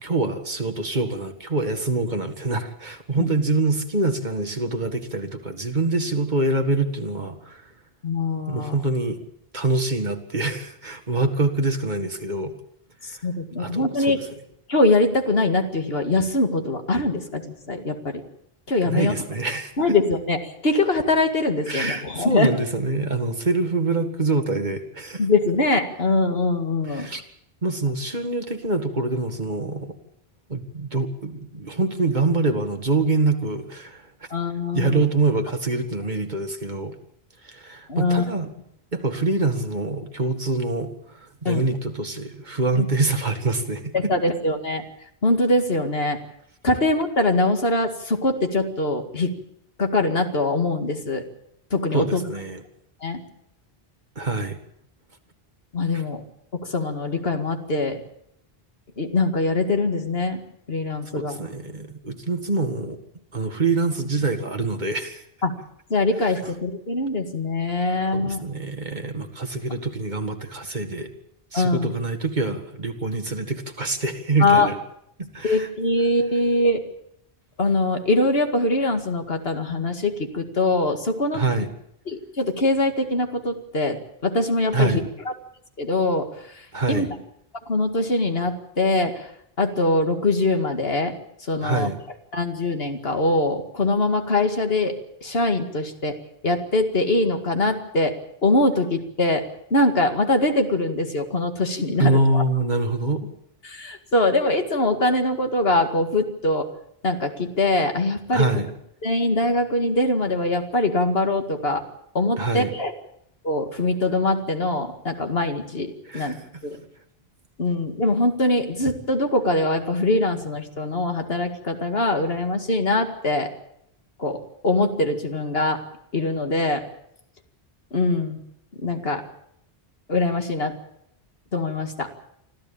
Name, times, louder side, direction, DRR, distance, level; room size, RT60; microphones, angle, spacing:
voice 1, 0.0-7.6 8.5-9.2 9.5-12.6 13.6-14.2 18.8-20.0 21.7-25.2 26.9-27.2 27.6-29.9 30.5-34.1 34.7-36.9 37.4-38.5 38.9-44.1 51.9-52.6 54.2-54.6 55.9-56.0 61.2-63.0 63.3-65.2 67.8-71.1 71.5-74.8 75.3-75.7 81.3-81.7 84.7-85.0 86.7-87.1 91.6-92.0 102.0-103.3 108.3-108.7 112.4-112.7 116.1-116.6, right 3 dB, 45° right, 6 dB, 2.2 m, -25 dB
voice 2, 8.0-8.8 13.0-14.2 14.7-18.2 18.7-19.2 19.8-22.5 25.2-27.1 34.3-35.0 37.9-38.2 41.4-41.7 42.7-42.9 43.9-44.8 45.2-46.2 46.6-49.3 49.8-51.2 51.7-52.2 53.0-53.2 55.7-56.2 56.5-58.0 59.0-60.4 60.7-61.4 65.4-65.5 65.9-68.5 71.5-71.9 74.4-74.7 75.4-76.8 77.6-81.4 82.1-84.9 85.8-86.3 86.9-87.1 87.7-89.3 89.6-91.1 91.5-91.9 92.3-94.9 95.2-96.2 96.4-98.1 98.4-99.4 99.7-102.4 103.6-106.7 107.0-108.5 109.0-111.8 112.1-112.9 113.4-116.4 116.6-116.8 117.6-123.5 124.2-124.4 124.6-125.8 126.1-126.8 127.9-128.4 128.8-129.2 130.1-130.7 131.5-132.1, left 2 dB, 70° left, 6 dB, 2.4 m, -22 dB
25.5 x 14.5 x 8.8 m, 0.74 s
omnidirectional pair, 1.0 m